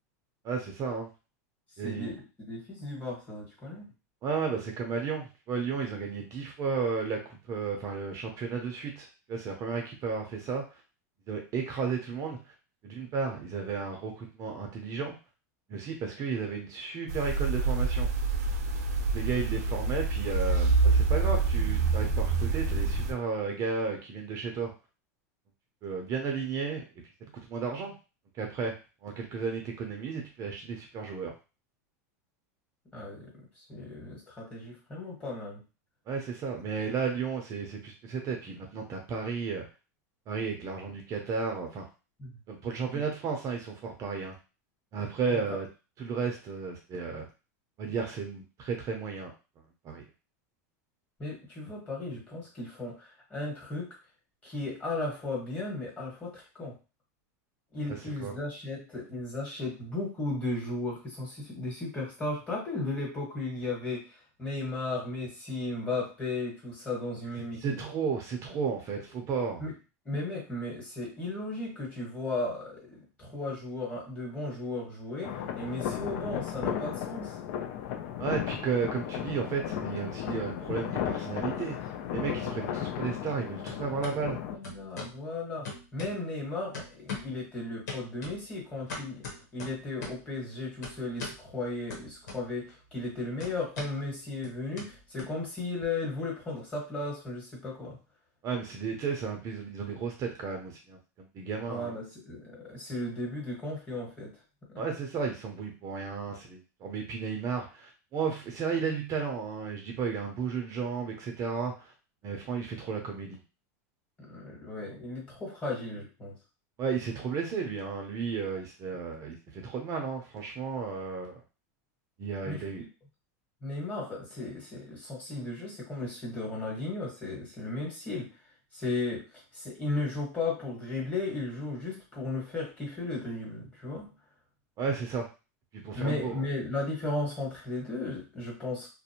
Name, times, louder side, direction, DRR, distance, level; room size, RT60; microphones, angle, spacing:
voice 1, 0.4-1.1 1.8-2.1 4.2-10.6 11.3-12.4 12.8-15.2 15.7-18.1 19.1-24.7 25.8-26.8 27.2-27.9 28.4-28.7 29.0-31.3 36.1-39.6 40.3-41.9 42.5-44.4 44.9-45.7 46.0-47.3 47.8-49.3 49.8-50.1 58.2-58.3 67.6-69.6 78.2-81.8 82.1-84.4 98.4-101.9 104.8-111.9 112.2-113.4 116.8-121.4 122.2-122.8 134.8-135.3 135.7-136.4, right 5 dB, 35° right, 2 dB, 0.5 m, -33 dB
voice 2, 1.8-3.9 32.9-33.3 33.6-35.6 42.2-42.3 42.9-43.0 45.3-45.6 51.2-53.9 54.4-56.7 57.7-67.8 69.6-69.7 70.0-77.3 84.5-89.2 89.5-98.0 101.7-104.3 114.2-116.3 122.4-122.8 123.6-128.3 128.7-134.1 135.9-138.9, left 2 dB, 15° left, -4 dB, 1.4 m, -35 dB
sound 1, 17.1-23.1, right 4 dB, 85° right, 0.5 m, -26 dB
sound 2, 75.2-84.6, left 10 dB, 60° left, 0.4 m, -35 dB
sound 3, 80.5-81.5 81.8-83.4 83.6-84.2 84.6-85.2 85.6-86.4 86.7-87.4 87.9-90.3 90.8-91.4 91.9-92.7 93.0-95.9, left 4 dB, 90° left, 1.0 m, -42 dB
2.5 x 2.1 x 2.8 m, 0.31 s
supercardioid pair, 130°, 9 cm